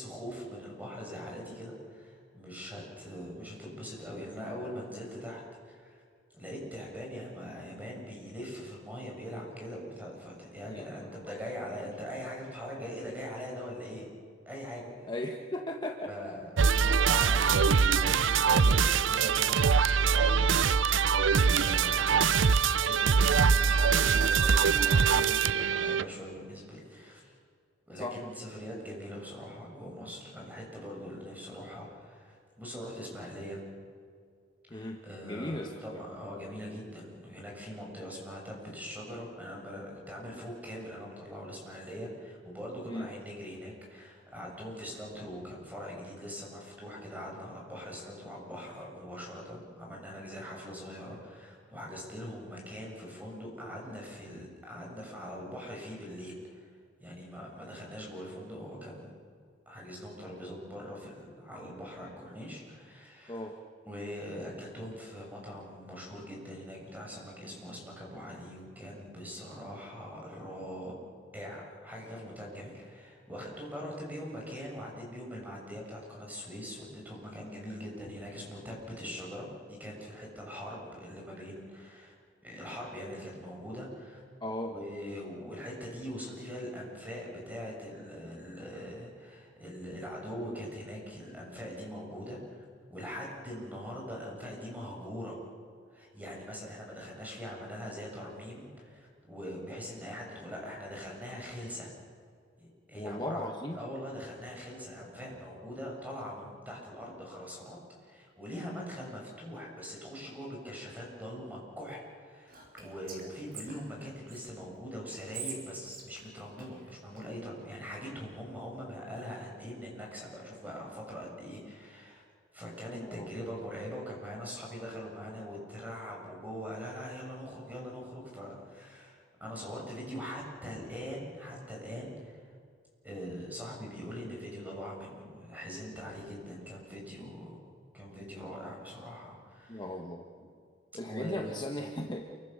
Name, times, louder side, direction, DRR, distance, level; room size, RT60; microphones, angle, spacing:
voice 1, 0.0-6.0 6.3-14.1 14.5-15.1 16.1-16.6 17.0-21.0 21.4-27.4 27.9-33.6 34.7-56.7 57.0-59.1 59.7-63.5 63.8-70.9 71.3-82.1 82.4-84.2 84.7-92.6 92.9-95.4 95.9-101.9 102.6-103.5 103.7-122.2 122.5-132.5 133.0-137.6 137.9-139.9 141.0-141.5, equal, 10° right, -2 dB, 7.1 m, -42 dB
voice 2, 10.7-11.3 15.1-16.1 28.0-28.2 34.7-36.0 42.9-43.1 63.3-63.6 84.4-84.7 103.0-103.8 122.9-123.4 139.7-140.3 140.9-142.3, left 1 dB, 25° left, 2 dB, 1.5 m, -37 dB
sound 1, 16.6-26.0, right 6 dB, 85° right, 0.6 m, -24 dB
Whispering, 112.5-114.5 115.1-117.2, right 5 dB, 50° right, 5.2 m, -45 dB
28.5 x 24.5 x 6.8 m, 2.3 s
head